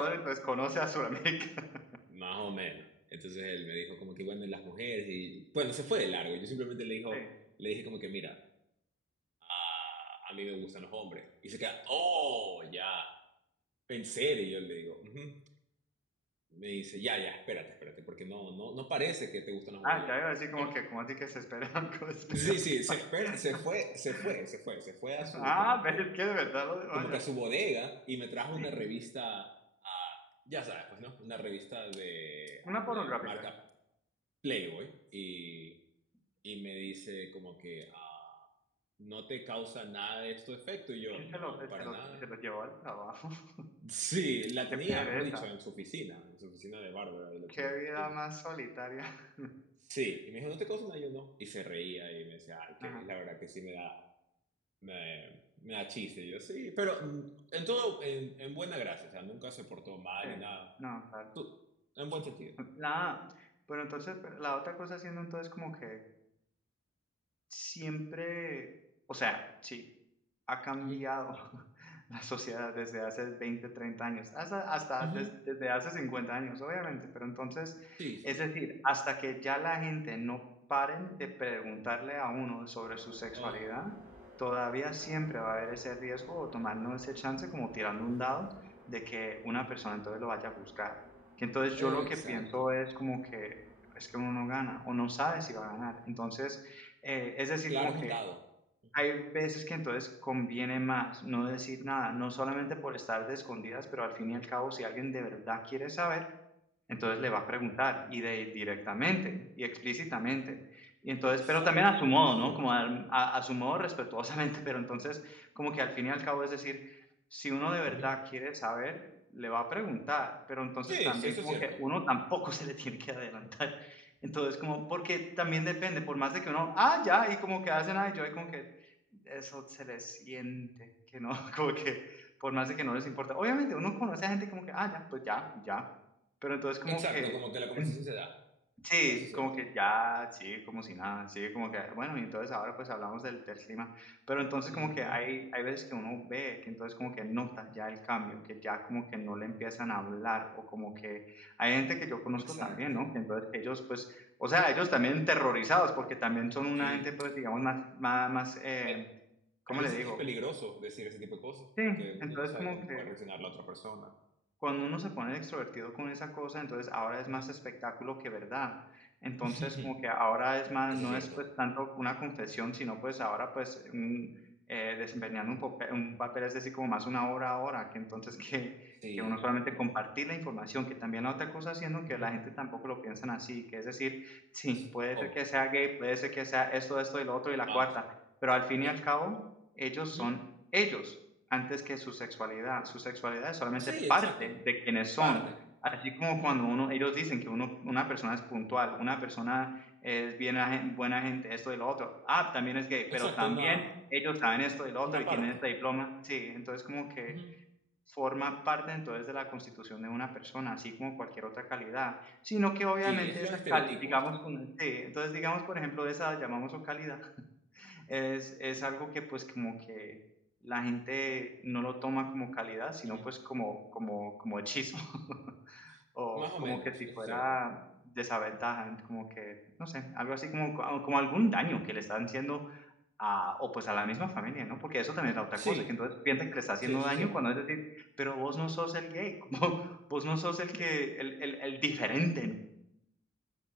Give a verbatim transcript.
Pues conoce a Suramérica. Más o menos. Entonces él me dijo como que, bueno, y las mujeres, y bueno, se fue de largo. Yo simplemente le dijo, Sí. le dije como que, mira, a, a mí me gustan los hombres. Y se queda, oh, ya, en serio. Y yo le digo, "Ujú". Me dice, ya, ya, espérate, espérate, porque no, no, no parece que te gustan los Ah, hombres. ya iba a decir como que, como así que se esperan cosas. Sí, sí, se espera, se fue, se fue, se fue, se fue a su, Ah, como pero es que, que de verdad, como que a oye, su bodega y me trajo una sí. revista, ah, ya sabes, pues, ¿no? Una revista de, Una de pornográfica. marca Playboy y, y me dice como que ah, no te causa nada de esto efecto y yo, ¿Quién se lo, no, se para lo, se nada. lo llevó al trabajo? Sí, la Qué tenía, mejor dicho, pereza. en su oficina, en su oficina de Bárbara, ahí lo Qué tenía. vida Y, más solitaria. sí, y me dijo, no te causa nada, yo no. Y se reía y me decía, ay, que Ajá. la verdad que sí me da, me, me da chiste. Y yo, sí, pero mm, en todo, en, en buena gracia, o sea, nunca se portó Sí. mal ni nada. No, claro. Tú- en buen sentido. Nada. Pero entonces, pero la otra cosa siendo entonces como que siempre, o sea, sí, ha Ujú, cambiado la sociedad desde hace veinte, treinta años, hasta, hasta des- ujú. desde hace cincuenta años, obviamente. Pero entonces, Sí, es sí. decir, hasta que ya la gente no paren de preguntarle a uno sobre su Oh, sexualidad, todavía siempre va a haber ese riesgo o tomando ese chance como tirando un dado de que una persona entonces lo vaya a juzgar. Que entonces yo lo que exacto. pienso es como que es que uno no gana o no sabe si va a ganar. Entonces, eh, es decir, Claro, como es un que dado. Ujú. hay veces que entonces conviene más no decir nada, no solamente por estar de escondidas, pero al fin y al cabo, si alguien de verdad quiere saber, entonces le va a preguntar y de directamente y explícitamente. Y entonces, pero también a su Exacto. modo, ¿no? Como al- a, a su modo respetuosamente, pero entonces como que al fin y al cabo es decir, si uno de Ujú. verdad quiere saber, le va a preguntar, pero entonces Sí, sí, también eso es como que cierto. uno tampoco se le tiene que adelantar. Entonces, como, porque también depende, por más de que uno, ah, ya, y como que hacen, ay, yo, y como que eso se les siente, que no, como que por más de que no les importa. Obviamente uno conoce a gente como que, ah, ya, pues ya, ya. Pero entonces como Exacto, que, como que la en- conversación se da. Eso sí, es como cierto. que ya, sí, como si nada, sí, como que, bueno, y entonces ahora pues hablamos del, del clima. Pero entonces como que Ujú. hay, hay veces que uno ve que entonces como que nota ya el cambio, que ya como que no le empiezan a hablar o como que hay gente que yo conozco también, ¿no? Exacto. Que entonces que ellos pues, o sea, ellos también terrorizados porque también son una gente Sí. pues digamos más, más, más, eh, Eh, Hay ¿cómo le veces que es digo? peligroso decir ese tipo de cosas, Sí, porque uno no entonces sabe como cómo puede que reaccionar la otra persona. cuando uno se pone extrovertido con esa cosa, entonces ahora es más Ujú. espectáculo que verdad. Entonces, como que ahora es más, Eso es no es cierto. pues tanto una confesión, sino pues ahora pues un, eh, desempeñando un, pope- un papel, es decir, como más una hora a hora, que entonces que, que uno Sí. solamente compartir la información, que también la otra cosa haciendo que la Ujú. gente tampoco lo piensan así, que es decir, sí, puede ser que Oh, sea gay, puede ser que sea esto, esto y lo otro y la ah, cuarta, pero al fin y al mira. cabo, ellos Ujú. son ellos antes que su sexualidad. Su sexualidad es solamente Sí, parte exacto. de quienes son. Parte. Así como Ujú. cuando uno ellos dicen que uno una persona es puntual, una persona es bien agen buena gente, esto y lo otro. Ah, también es gay, pero Exacto, también una ellos saben esto y lo otro una y tienen parte. este diploma. Sí, entonces como que Ujú. forma parte entonces de la constitución de una persona, así como cualquier otra calidad, sino que Sí, es obviamente los esa cal estereotipos. digamos con sí, entonces digamos, por ejemplo, esa llamámoslo calidad. Es es algo que, pues, como que la gente no lo toma como calidad, sino, Ujú. pues, como como como hechizo, o Más o como que menos, si eso es cierto. fuera desventaja, como que, no sé, algo así como co como algún daño que le están haciendo a o, pues, a la misma familia, ¿no? Porque eso también es la otra cosa, que Sí, entonces piensa que le está sí, haciendo eso es daño cierto. cuando es decir, pero vos no sos el gay, como vos no sos el que el el el diferente,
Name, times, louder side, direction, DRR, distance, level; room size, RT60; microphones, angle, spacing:
voice 1, 0.0-1.5 7.1-7.3 19.8-22.5 23.2-23.4 24.1-24.3 25.3-27.2 28.6-28.7 32.6-33.4 41.1-41.9 42.2-43.4 44.9-45.4 47.5-49.5 52.8-53.0 60.2-60.4 60.8-61.3 62.8-63.2 63.7-66.0 67.5-68.7 69.1-69.8 70.5-80.4 80.7-83.9 84.4-88.5 88.9-90.9 91.4-92.0 92.3-93.6 93.9-98.1 98.9-106.2 106.9-117.0 117.3-119.1 119.3-128.6 129.2-130.9 131.1-135.8 136.4-137.3 137.8-137.9 138.8-143.4 143.7-159.0 159.7-160.2 161.8-163.0 164.6-174.3 174.7-187.9 188.4-189.4 189.8-190.4 190.7-191.1 191.5-193.8 194.1-194.5 194.8-195.4 195.8-203.8 204.1-207.3 208.2-217.3 217.8-220.2 220.6-225.2 225.7-226.8 227.2-227.8 228.2-229.5 229.8-232.8 233.2-242.5, equal, 5° left, 3 dB, 1.6 m, -35 dB
voice 2, 2.1-7.2 7.6-8.4 9.4-13.1 13.9-15.3 16.5-20.1 20.6-20.7 22.3-26.0 26.9-29.5 29.8-30.2 30.5-33.5 34.4-35.7 36.4-38.5 39.0-42.3 43.8-48.1 49.9-54.0 54.8-57.3 57.5-60.7 61.4-61.5 62.0-62.6 70.8-71.0 75.0-75.3 78.0-78.4 83.4-83.7 91.8-92.6 97.7-98.4 107.0-107.3 111.2-111.7 112.4-112.5 117.9-118.1 120.9-121.7 136.9-138.3 139.1-139.6 144.7-145.2 152.4-153.1 156.8-157.0 158.8-158.9 159.7-164.1 167.3-167.4 169.4-169.9 170.9-171.4 179.0-179.3 182.1-182.3 184.7-184.8 185.1-185.3 187.7-187.9 188.8-188.9 190.1-190.3 193.8-194.5 195.2-195.5 196.4-196.5 203.1-203.8 205.0-205.6 207.3-207.6 213.0-214.2 223.0-223.2 225.9-226.0 226.3-227.6 235.5-235.9 236.8-237.3 242.1-242.2, right 3 dB, 40° right, 7 dB, 0.9 m, -39 dB
sound 1, 82.8-96.1, equal, 10° right, 4.7 m, -56 dB
13.5 x 6.6 x 8.4 m, 0.77 s
head